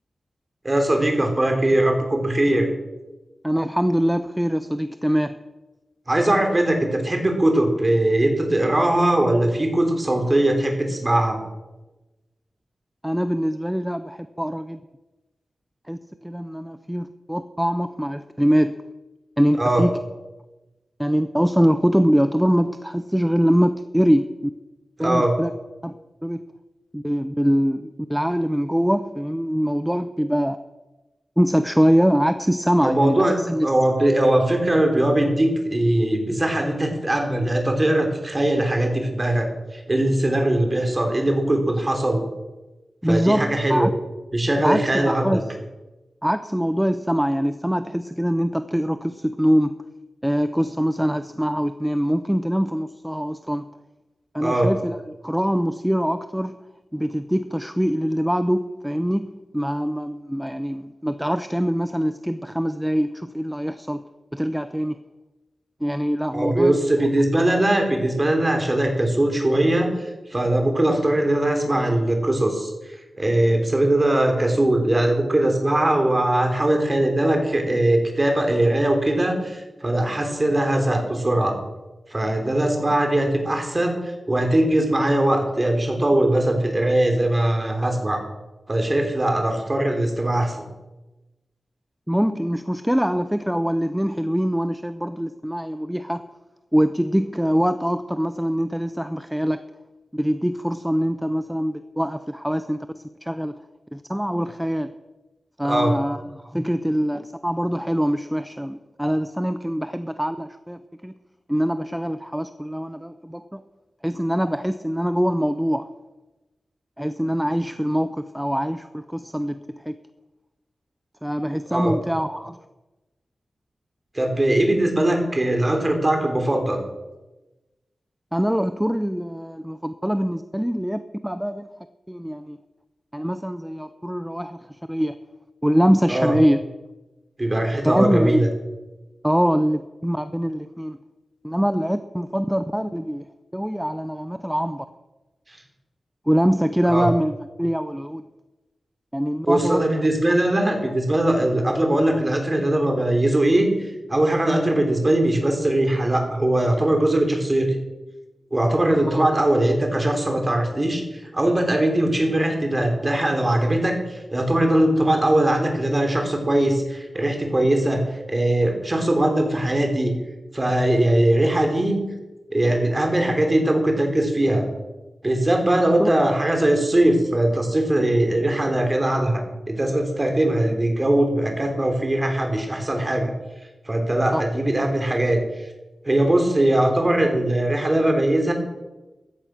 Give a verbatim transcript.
يا صديقي، أخبارك إيه؟ يا رب تكون بخير. انا الحمد لله بخير يا صديقي، تمام. عايز أعرف منك، أنت بتحب الكتب إيه؟ أنت تقراها ولا في كتب صوتية تحب تسمعها؟ انا بالنسبه لي لا، بحب اقرا جدا. احس كده ان انا في ارتباط اعمق مع الكلمات. يعني انت فيك آه. يعني انت اصلا الكتب يعتبر ما بتتحسش غير لما بتتقري. فاهم كده؟ آه. بترتبط ب- بال- بالعقل من جوه. فاهم الموضوع بيبقى انسب شويه عكس السمع. يعني الموضوع بحس ان الس- هو ب- هو فكرة اللي هو بيديك إيه، مساحة إن أنت تتأمل، يعني أنت تقرا تتخيل الحاجات دي في دماغك، إيه السيناريو اللي بيحصل، إيه اللي ممكن يكون حصل. فدي حاجة بالظبط عكس حلوة، بيشغل عكس الخيال موضوع عندك. عكس موضوع السمع. يعني السمع تحس كده ان انت بتقرا قصة نوم. آه قصة مثلا هتسمعها وتنام، ممكن تنام في نصها اصلا. انا شايف لا، آه. القراءة مثيرة اكتر، بتديك تشويق للي بعده. فاهمني؟ ما, ما, ما يعني ما بتعرفش تعمل مثلا سكيب خمس دقايق تشوف ايه اللي هيحصل وترجع تاني. يعني لا، هو موضوع بص، القراءة بالنسبة لي أنا بالنسبة لي أنا عشان أنا كسول شوية، فأنا ممكن أختار إن أنا أسمع القصص. آه، بسبب إن أنا كسول، يعني ممكن أسمعها وأحاول أتخيل، إنما ك- آه، كتابة قراية وكده، فلا حاسس إن أنا هزهق بسرعة. فإن أنا أسمعها دي هتبقى أحسن، وهتنجز معايا وقت، يعني مش هطول مثلا في القراية زي ما هسمع. فأنا شايف لا، أنا أختار الاستماع أحسن. ممكن، مش مشكلة على فكرة، هو الاتنين حلوين. وأنا شايف برضو الاستماع هي مريحة وبتديك وقت أكتر، مثلا إن أنت تسرح بخيالك. بتديك فرصة إن أنت مثلا بتوقف الحواس، أنت بس بتشغل السمع والخيال. أه. ففكرة السمع برضو حلوة مش وحشة. أنا بس أنا يمكن بحب أتعلق شوية بفكرة إن أنا بشغل الحواس كلها وأنا بقرأ، بحيث إن أنا بحس إن أنا جوه الموضوع، بحس إن أنا عايش في الموقف أو عايش في القصة اللي بتتحكي. فبحسها أه. ممتعة أكتر. طب إيه بالنسبة لك العطر بتاعك المفضل؟ انا العطور ال- المفضله بالنسبه لي اللي هي بتجمع بقى بين حاجتين. يعني يعني مثلا زي عطور الروائح الخشبيه واللمسه أه. الشرقيه. بيبقى ريحتها أه فاهم؟ جميلة. اه، اللي بتجمع بين الاتنين. انما العطر المفضل بقى اللي بيحتوي على نغمات العنبر ولمسه كده بقى من اه. الفانيليا والعود. يعني النوع ده بص، انا برضه بالنسبه لي انا بالنسبه لي قبل ما اقول لك العطر اللي انا بميزه ايه، اول حاجه العطر بالنسبه لي مش بس ريحه، لا هو يعتبر جزء من شخصيتي، ويعتبر الانطباع اه الاول. يعني انت كشخص ما تعرفنيش، اول ما تقابلني وتشم ريحتي اللي هتلاقيها لو عجبتك، يعتبر ده الانطباع الاول عندك، ان انا شخص كويس، ريحتي كويسه، آه، شخص مقدم في حياتي. فيعني الريحه دي يعني من اهم الحاجات اللي انت ممكن تركز فيها، بالذات بقى لو انت بالظبط. حاجه زي الصيف. فانت الصيف الريحه لا غنى عنها، انت لازم تستخدمها لان الجو بيبقى كاتمه وفيه ريحه مش احسن حاجه. فانت لا، صح. دي من اهم الحاجات. هي بص، هي يعتبر الريحه اللي انا بميزها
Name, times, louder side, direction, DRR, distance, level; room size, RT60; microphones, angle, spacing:
voice 1, 0.6-2.7 6.1-11.4 19.6-19.8 25.0-25.3 32.8-42.2 43.0-43.9 44.3-45.4 54.4-54.7 66.3-72.7 73.2-81.5 82.1-88.2 88.7-90.6 105.6-106.0 121.7-121.9 124.1-126.8 136.1-136.4 137.4-138.5 146.9-147.1 149.5-153.7 154.1-157.8 158.5-168.0 168.3-170.1 170.5-172.0 172.5-174.7 175.2-183.3 183.9-185.7 186.1-188.5, right 1 dB, 25° right, 4 dB, 3.5 m, -20 dB
voice 2, 3.4-5.4 13.0-14.8 15.9-18.8 19.4-19.9 21.0-24.5 25.0-25.5 25.8-25.9 26.2-26.4 26.9-30.6 31.4-33.7 43.0-43.9 44.6-45.4 46.2-49.8 50.2-53.7 54.3-55.0 55.2-56.5 56.9-64.0 64.3-65.0 65.8-67.1 92.1-96.2 96.7-99.6 100.1-102.9 103.2-103.5 103.9-104.9 105.6-111.1 111.5-113.6 114.0-115.9 117.0-119.9 121.2-122.6 128.3-131.7 132.1-132.6 133.1-135.1 135.6-136.6 137.8-138.5 139.2-141.0 141.4-143.3 143.5-144.9 146.3-148.2 149.1-149.8 159.0-159.3 175.7-176.1 184.3-184.4, equal, 5° right, 10 dB, 0.6 m, -23 dB
16.0 x 13.5 x 6.1 m, 1.1 s
wide cardioid pair, 115°, 0 cm